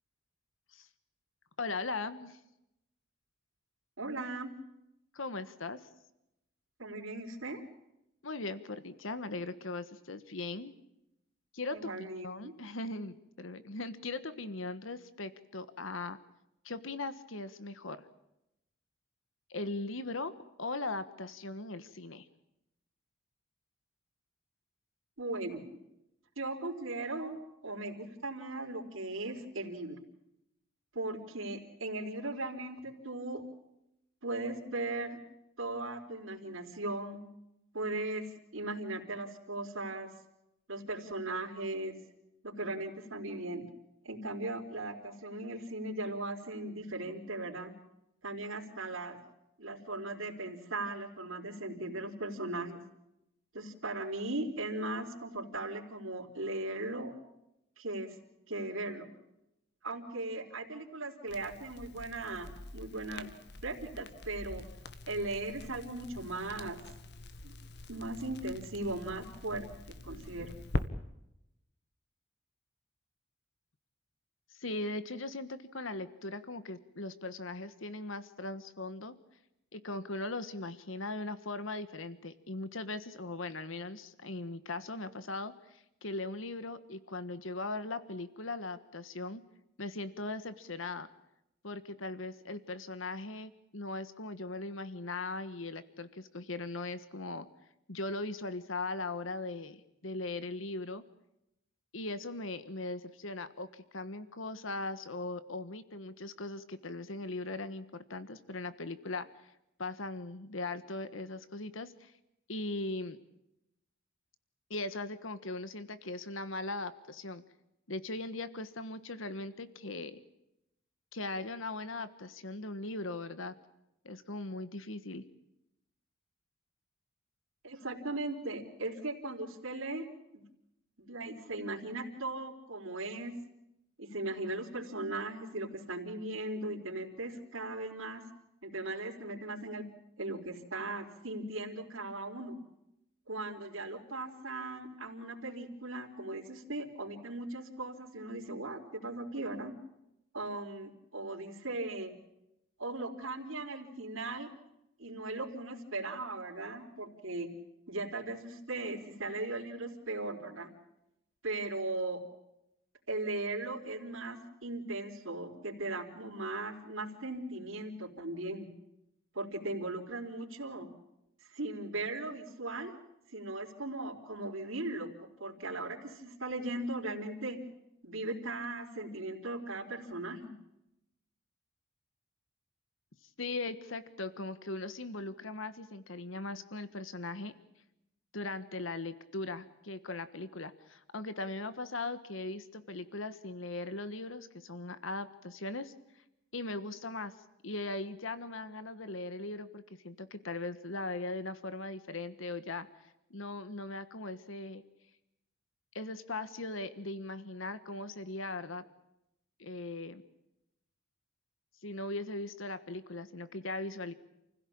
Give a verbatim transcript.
Hola, hola, Hola, ¿cómo estás? ¿está muy bien ¿y usted? Muy bien, por dicha, me alegro que vos estés bien. Quiero tu opinión, Igualmente. espérame, quiero tu opinión respecto a qué opinas que es mejor, el libro o la adaptación en el cine. Bueno, yo considero o me gusta más lo que es el libro, porque en el libro realmente tú puedes ver toda tu imaginación, puedes imaginarte las cosas, los personajes, lo que realmente están viviendo. En cambio, la adaptación en el cine ya lo hacen diferente, ¿verdad? Cambian hasta las, las formas de pensar, las formas de sentir de los personajes. Entonces, para mí es más confortable como leerlo que, es, que verlo. Aunque hay películas que le hacen muy buena, muy buenas réplicas, pero el leer es algo mucho más, más intensivo, más fuerte, considero. Sí, de hecho yo siento que con la lectura como que los personajes tienen más trasfondo y como que uno los imagina de una forma diferente. Y muchas veces, o bueno, al menos en mi caso me ha pasado que leo un libro y cuando llego a ver la película, la adaptación, me siento decepcionada porque tal vez el personaje no es como yo me lo imaginaba y el actor que escogieron no es como yo lo visualizaba a la hora de, de leer el libro y eso me, me decepciona, o que cambien cosas o omiten muchas cosas que tal vez en el libro eran importantes, pero en la película pasan de alto esas cositas y, y eso hace como que uno sienta que es una mala adaptación. De hecho, hoy en día cuesta mucho realmente que, que haya una buena adaptación de un libro, ¿verdad? Es como muy difícil. Exactamente, es que cuando usted lee, like, se imagina todo como es y se imagina los personajes y lo que están viviendo y te metes cada vez más, entre más lees, te metes más en, el, en lo que está sintiendo cada uno. Cuando ya lo pasan a una película, como dice usted, omiten muchas cosas y uno dice, what, ¿qué pasó aquí, verdad? Um, o dice, o lo cambian el final y no es lo que uno esperaba, ¿verdad? Porque ya tal vez usted, si se ha leído el libro, es peor, ¿verdad? Pero el leerlo es más intenso, que te da como más, más sentimiento también, porque te involucras mucho sin ver lo visual, sino es como, como vivirlo, porque a la hora que se está leyendo realmente vive cada sentimiento de cada personaje. Sí, exacto, como que uno se involucra más y se encariña más con el personaje durante la lectura que con la película. Aunque también me ha pasado que he visto películas sin leer los libros, que son adaptaciones, y me gusta más. Y ahí ya no me dan ganas de leer el libro porque siento que tal vez la vería de una forma diferente o ya no, no me da como ese, ese espacio de, de imaginar cómo sería, ¿verdad? Eh, si no hubiese visto la película, sino que ya visualizo.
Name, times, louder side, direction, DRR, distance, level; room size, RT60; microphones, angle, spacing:
voice 1, 1.6-2.4 5.1-5.9 8.2-10.7 11.5-16.2 16.6-18.0 19.5-20.3 20.6-22.3 74.5-79.2 79.7-89.4 89.8-91.1 91.6-97.5 97.9-101.0 101.9-109.3 109.8-112.1 112.5-113.2 114.7-117.4 117.9-120.2 121.1-123.5 124.0-125.2 183.4-187.5 188.3-195.9 196.5-197.3 197.6-204.8 205.9-208.8 209.6-210.2 211.8-214.1, left 2 dB, 75° left, 13 dB, 1.4 m, -39 dB
voice 2, 4.0-4.5 6.8-7.6 11.7-12.5 25.2-25.6 26.4-30.0 30.9-33.4 34.2-35.2 35.6-37.2 37.7-40.1 40.7-42.0 42.4-43.6 44.0-47.7 48.2-49.2 49.6-52.8 53.5-57.1 57.8-58.1 58.5-59.1 59.8-63.3 63.6-64.7 65.1-66.8 67.4-67.5 67.9-69.7 70.0-70.6 127.6-130.1 130.3-130.4 131.0-133.4 134.0-138.2 138.6-139.9 140.2-142.6 143.3-149.7 150.3-152.1 152.8-154.5 155.0-157.5 157.9-160.7 161.4-162.2 163.1-168.7 169.3-170.9 171.5-173.0 173.3-175.1 175.4-177.6 178.0-180.5, right 2 dB, 80° right, 1 dB, 4.2 m, -38 dB
Crackle, 61.3-70.8, left 1 dB, 55° left, 1.6 m, -43 dB
29.0 x 16.0 x 8.8 m, 0.85 s
head